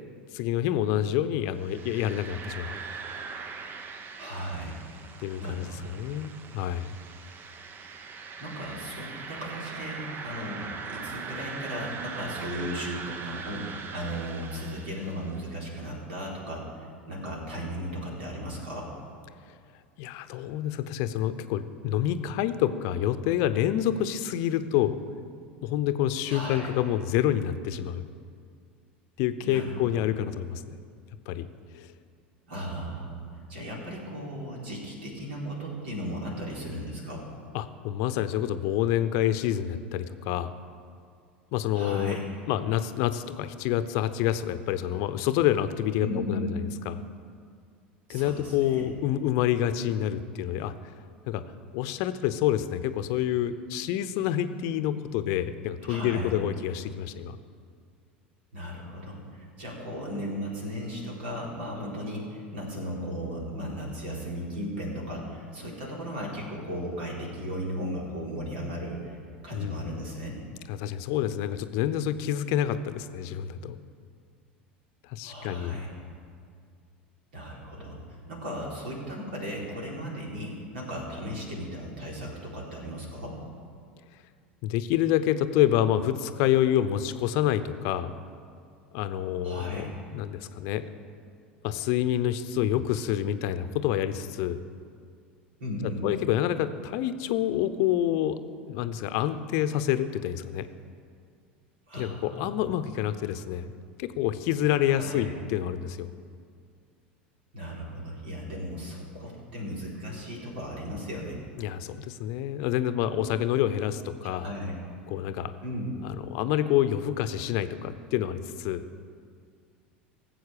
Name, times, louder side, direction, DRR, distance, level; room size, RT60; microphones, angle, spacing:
voice 1, 0.3-2.9 5.2-7.0 20.0-25.0 25.6-28.0 29.2-30.6 31.3-31.5 31.7-31.9 37.5-40.5 41.5-42.2 42.5-47.0 48.1-50.7 51.3-51.4 51.7-57.4 69.5-69.9 70.7-73.8 75.1-75.8 84.6-88.1 88.9-90.8 91.6-94.6 96.0-98.4 98.7-100.7 102.0-103.7 104.0-106.1 111.6-114.5 115.1-115.5 116.0-118.8, left 11 dB, 55° left, 11 dB, 0.8 m, -27 dB
sound 1, 1.6-15.5, right 5 dB, 35° right, 1.0 m, -41 dB
voice 2, 4.2-4.8 5.4-5.9 8.4-18.9 26.3-26.7 29.4-30.1 32.5-33.1 33.5-37.2 41.7-42.2 46.0-46.5 48.1-48.9 55.9-56.3 58.5-69.2 69.4-70.4 75.2-76.0 77.3-78.0 78.3-83.4 89.4-89.9 95.6-96.0 101.9-102.6 104.9-105.3 107.5-111.4 114.2-114.8 115.6-115.9, equal, 70° right, -3 dB, 4.3 m, -36 dB
18.0 x 7.9 x 6.7 m, 2.3 s
figure-of-eight pair, 80°, 6 cm